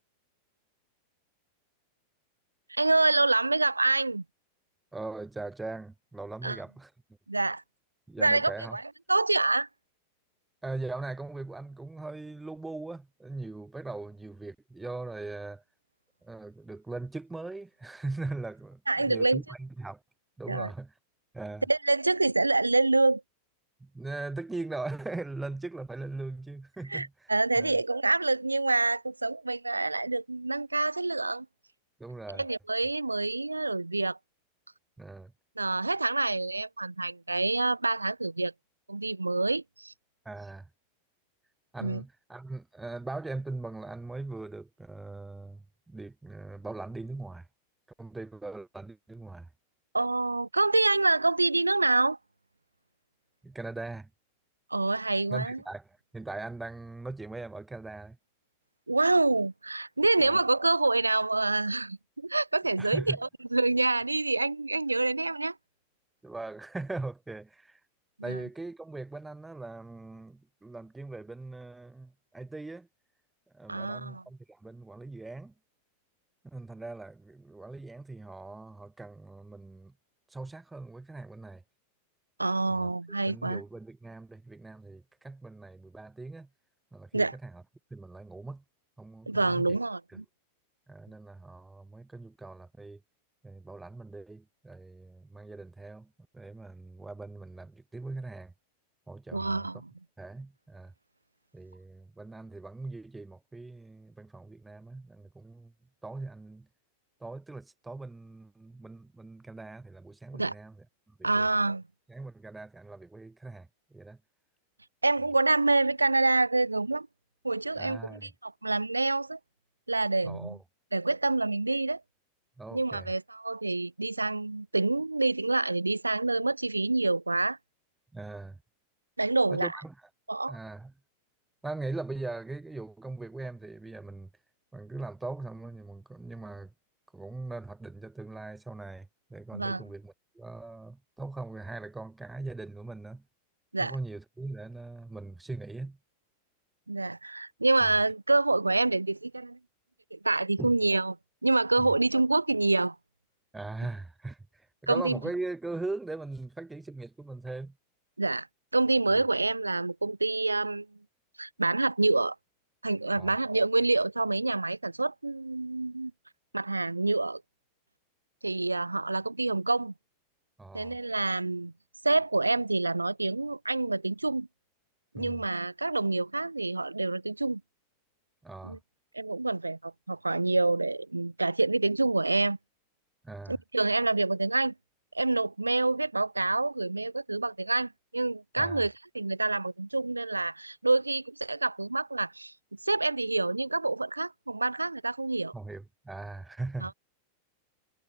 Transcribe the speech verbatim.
Anh ơi, lâu lắm mới gặp anh. Ờ, chào Trang, lâu lắm mới À, gặp. dạ. Giờ Dạo này này công khỏe việc của không? anh vẫn tốt chứ ạ? À, dạo này công việc của anh cũng hơi lu bu á, nhiều bắt đầu nhiều việc do rồi à, ờ, được lên chức mới nên là À, anh được nhiều thứ lên chức. phải đi học. Đúng rồi. Dạ. À, Thế lên chức thì sẽ lại lên lương. nè, tất nhiên rồi, lên chức là phải lên lương chứ. À, thế thì À, cũng áp lực nhưng mà cuộc sống của mình lại lại được nâng cao chất lượng. đúng rồi. Em thì mới mới đổi việc. À, Ờ, hết tháng này em hoàn thành cái uh, ba tháng thử việc công ty mới. à, Ừ. anh anh à, báo cho em tin mừng là anh mới vừa được uh, được ờ, bảo lãnh đi nước ngoài, công ty bảo lãnh đi nước ngoài, Ồ, công ty anh là công ty đi nước nào? Canada. Ồ, hay Nên quá. hiện tại hiện tại anh đang nói chuyện với em ở Canada đấy. Wow. Nên nếu mà Ờ. có cơ hội nào mà có thể giới thiệu người nhà đi thì anh anh nhớ đến em nhé. Vâng. Ok. Tại Dạ. vì cái công việc bên anh đó là làm chuyên về bên ờ, i tê á. Ờ, bên anh À, anh thì làm bên quản lý dự án. Nên thành ra là quản lý dự án thì họ họ cần mình sâu sát hơn với khách hàng bên này. Ờ, ồ, hay bên ví quá. dụ bên Việt Nam đây, Việt Nam thì cách bên này mười ba tiếng á, mà khi Dạ, khách hàng họ thức thì mình lại ngủ mất, không không nói vâng, đúng chuyện rồi. được. À, nên là họ mới có nhu cầu là phải ờ, bảo lãnh mình đi rồi mang gia đình theo để mà qua bên mình làm trực tiếp với khách hàng, hỗ trợ họ tốt Wow. có thể. À, thì bên anh thì vẫn duy trì một cái văn phòng ở Việt Nam á, nên là cũng tối thì anh tối tức là tối bên bên bên Canada thì là buổi sáng bên Việt Dạ. Nam thì anh làm việc được, À, sáng bên Canada thì anh làm việc với khách hàng vậy đó. em cũng có đam mê với Canada ghê gớm lắm. Hồi trước em cũng À, đi học làm nails ấy, là để ồ, để quyết tâm là mình đi đấy. Nhưng ok. mà về sau thì đi sang tính đi tính lại thì đi sang nơi mất chi phí nhiều quá, À, đánh đổi nói chung lại bỏ. à anh nghĩ là bây giờ cái cái vụ công việc của em thì bây giờ mình mình cứ làm tốt xong đó, nhưng mà nhưng mà cũng nên hoạch định cho tương lai sau này để coi thử Vâng, công việc mình có tốt không, rồi hai là con cái gia đình của mình nữa, nó có dạ. nhiều thứ để nó mình suy nghĩ á. Dạ. Nhưng Ừ. mà cơ hội của em để được đi Canada hiện tại thì không nhiều, nhưng mà cơ Ừ. hội đi Trung Quốc thì nhiều. À, có Công là ty một cái cái hướng để mình phát triển sự nghiệp của mình thêm. Dạ, công ty mới Ừ. của em là một công ty um, bán hạt nhựa, thành à, Ồ, bán hạt nhựa nguyên liệu cho mấy nhà máy sản xuất um, mặt hàng nhựa. Thì à, họ là công ty Hồng Kông. ồ, Thế nên là sếp của em thì là nói tiếng Anh và tiếng Trung, nhưng ừ, mà các đồng nghiệp khác thì họ đều nói tiếng Trung. ồ, Em cũng cần phải học học hỏi nhiều để cải thiện cái tiếng Trung của em. à, Thường em làm việc bằng tiếng Anh, em nộp mail viết báo cáo gửi mail các thứ bằng tiếng Anh, nhưng các người à, khác thì người ta làm bằng tiếng Trung, nên là đôi khi cũng sẽ gặp vướng mắc là sếp em thì hiểu nhưng các bộ phận khác, phòng ban khác người ta không hiểu. không hiểu à. Đó.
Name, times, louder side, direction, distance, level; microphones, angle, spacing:
voice 1, 2.7-4.2 6.4-6.6 7.3-7.6 8.2-8.8 9.1-9.7 18.9-19.4 20.5-20.7 21.7-23.2 26.9-31.5 32.4-34.2 35.6-38.5 38.9-39.9 41.8-42.0 49.9-52.2 54.7-55.6 58.9-63.2 63.5-65.5 68.3-68.4 73.7-74.2 82.4-83.6 87.1-87.4 89.3-90.2 99.3-99.9 110.4-110.5 111.2-111.8 115.0-117.1 117.4-119.4 119.9-120.6 120.9-122.0 122.7-127.6 129.2-129.7 130.3-130.6 139.5-139.8 143.7-144.0 146.9-149.6 150.1-151.2 151.4-153.0 154.9-155.2 158.2-158.5 158.7-160.9 161.4-162.4 162.8-166.1 166.5-167.4 168.4-169.9 170.7-171.7 172.0-174.5 175.1-177.6 178.6-178.8 179.1-182.6 183.5-184.7 185.1-192.5 192.8-195.5 196.8-196.9, right 2 dB, 80° right, 0.3 m, -27 dB
voice 2, 4.9-6.9 8.1-8.8 10.6-15.6 16.2-20.0 20.4-20.9 21.3-21.7 23.8-27.8 32.0-32.4 35.0-35.3 40.2-40.7 41.7-47.5 48.0-49.5 53.4-54.1 55.3-58.2 60.2-60.4 62.8-63.2 66.2-67.8 68.2-72.9 73.5-75.5 76.4-79.9 80.3-81.6 82.7-82.9 83.3-86.5 86.9-87.6 87.9-88.6 89.0-89.8 90.9-93.0 93.4-98.5 99.1-99.8 100.2-100.9 101.5-105.7 106.0-106.7 107.2-110.8 111.1-111.5 112.1-114.2 117.8-118.3 120.2-120.6 122.6-123.1 128.1-128.6 129.5-130.0 130.5-130.9 131.6-134.3 134.7-136.7 137.1-143.2 143.8-146.0 150.6-150.7 151.8-151.9 153.5-157.8 159.1-159.2 163.1-163.3 170.6-171.0 175.1-175.4 178.4-178.8 183.2-183.6 188.6-188.8 195.5-196.9, right 3 dB, 10° right, 1.7 m, -40 dB
figure-of-eight pair, 90°, 0 cm